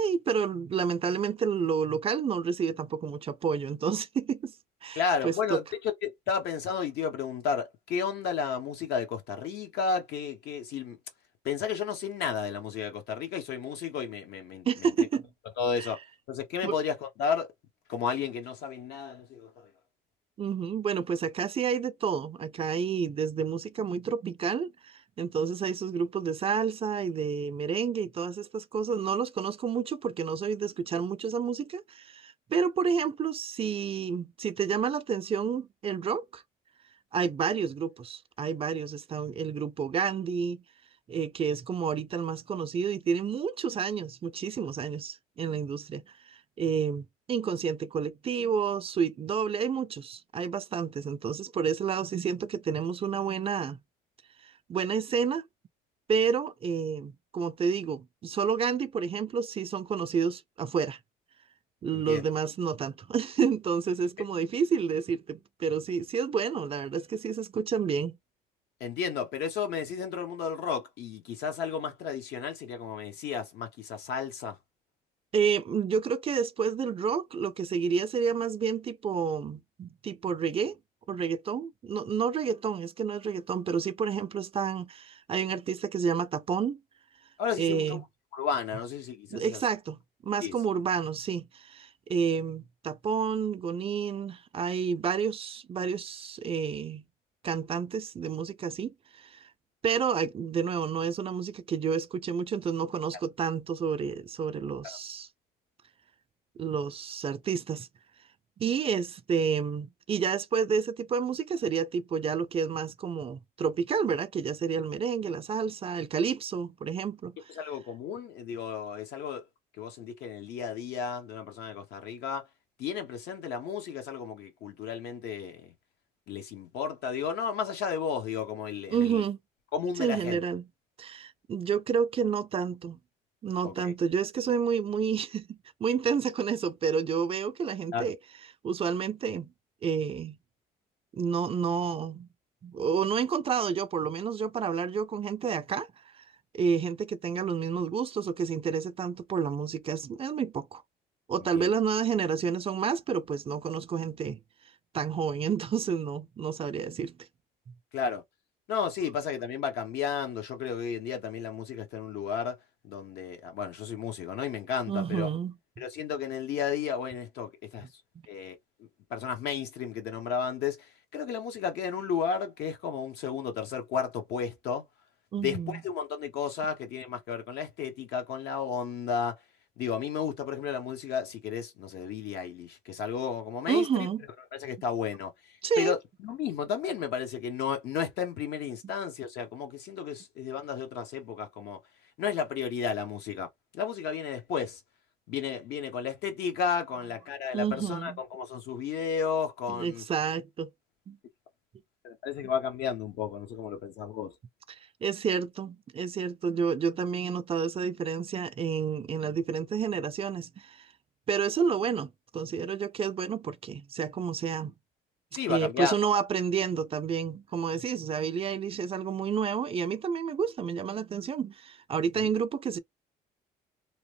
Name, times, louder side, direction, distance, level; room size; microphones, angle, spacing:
voice 1, 0.0-4.6 4.8-5.6 14.7-15.2 15.8-15.9 16.6-16.8 20.4-36.4 37.1-40.6 41.1-53.8 54.4-55.4 56.1-61.0 61.8-68.2 75.3-80.8 81.1-86.8 87.6-88.1 89.3-97.1 97.4-99.5 99.8-105.3 106.6-107.9 108.6-117.4 128.9-129.4 130.0-130.7 131.0-133.0 133.4-138.2 138.6-139.5 139.8-140.4 141.1-142.3 142.6-146.2 146.5-150.8 151.3-154.4 154.9-157.2 164.9-165.6 175.3-175.8 183.7-184.2 185.6-185.9 197.5-198.2 199.7-200.7 201.1-201.2 204.7-210.9 211.3-214.7 215.5-222.8, right 6 dB, 35° right, 0.4 m, -30 dB
voice 2, 4.9-11.0 11.4-15.1 15.6-16.0 16.3-17.5 17.9-19.7 61.9-62.2 68.8-74.6 87.4-88.0 88.3-89.6 90.4-90.5 117.5-119.4 119.8-122.5 122.8-125.7 126.3-129.2 129.7-130.4 133.6-133.9 137.9-138.1 151.4-151.7 157.9-158.2 158.7-162.6 162.8-165.3 165.8-167.9 168.3-168.6 169.1-174.8 175.4-179.3 179.8-184.1 184.5-185.3 185.8-191.8 192.2-193.5 193.7-194.8 195.3-200.0 202.0-204.4 215.3-215.9 222.2-222.3, left 7 dB, 80° left, 0.9 m, -33 dB
2.9 x 2.0 x 3.1 m
cardioid pair, 110°, 17 cm